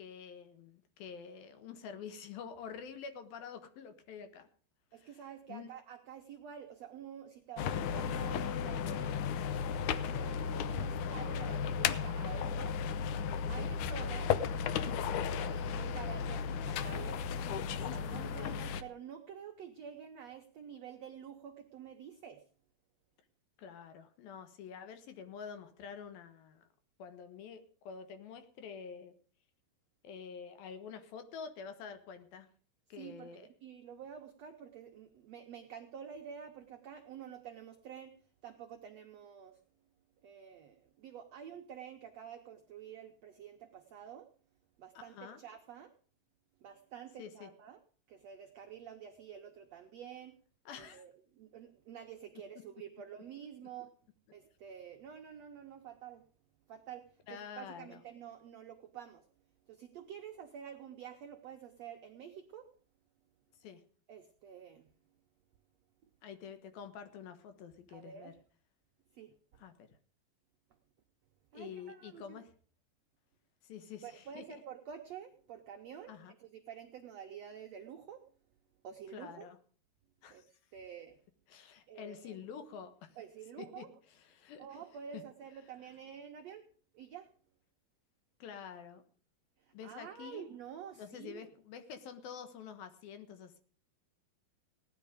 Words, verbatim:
que, que un servicio horrible comparado con lo que hay acá. Es que sabes que acá, acá es igual, o sea, uno si te... Pero no creo que lleguen a este nivel de lujo que tú me dices. Claro, no, sí, a ver si te puedo mostrar una... Cuando, me... Cuando te muestre eh, alguna foto te vas a dar cuenta. Que... Sí, porque, y lo voy a buscar porque me, me encantó la idea, porque acá uno no tenemos tren, tampoco tenemos... Eh, digo, hay un tren que acaba de construir el presidente pasado, bastante Ajá. chafa, bastante sí, chafa, sí. que se descarrila un día sí y el otro también, eh, nadie se quiere subir por lo mismo, este, no, no, no, no, no, fatal, fatal, pues ah, básicamente no. no, no lo ocupamos. Entonces, si tú quieres hacer algún viaje, lo puedes hacer en México. Sí. Este... Ahí te, te comparto una foto si quieres ver. ver. Sí. A ver. Ay, y, ¿y cómo es? Sí, sí, sí. Puede ser por coche, por camión, Ajá. en sus diferentes modalidades de lujo o sin claro. lujo. Este, el eh, sin lujo. El sin lujo. Sí. O puedes hacerlo también en avión y ya. Claro. ¿Ves Ay, aquí? No, no sí. sé si ves, ves que son todos unos asientos así.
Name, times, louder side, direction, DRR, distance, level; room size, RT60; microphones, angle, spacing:
voice 1, 0.0-4.5 4.9-5.2 5.5-5.7 13.6-13.7 18.2-18.5 23.6-26.6 27.0-29.1 30.0-32.5 32.9-33.5 44.9-45.4 47.2-47.5 50.7-51.0 57.3-58.0 63.6-63.8 66.2-68.3 69.6-69.9 71.5-72.5 73.6-74.6 76.1-76.3 79.1-79.6 80.2-80.5 81.5-83.2 83.6-83.9 84.1-84.8 85.1-85.2 88.4-89.0 89.7-90.4 90.9-93.6, left 7 dB, 70° left, 9 dB, 3.0 m, -48 dB
voice 2, 4.9-9.2 10.0-12.7 13.5-14.3 15.3-17.2 17.6-22.4 32.9-38.2 38.4-39.6 40.2-44.3 44.8-45.9 46.6-47.8 48.1-50.4 50.7-53.9 54.3-56.2 56.7-59.2 59.7-62.7 64.1-64.9 67.9-68.4 69.1-69.6 71.5-72.4 74.0-78.3 78.8-79.5 80.3-80.4 80.7-81.2 81.9-82.4 83.2-83.9 84.6-86.7 86.9-87.3 89.6-91.5, right 8 dB, 85° right, 4 dB, 1.5 m, -49 dB
sound 1, 7.6-18.8, left 7 dB, 90° left, 1.7 m, -34 dB
17.5 x 10.5 x 5.1 m, 0.44 s
omnidirectional pair, 4.5 m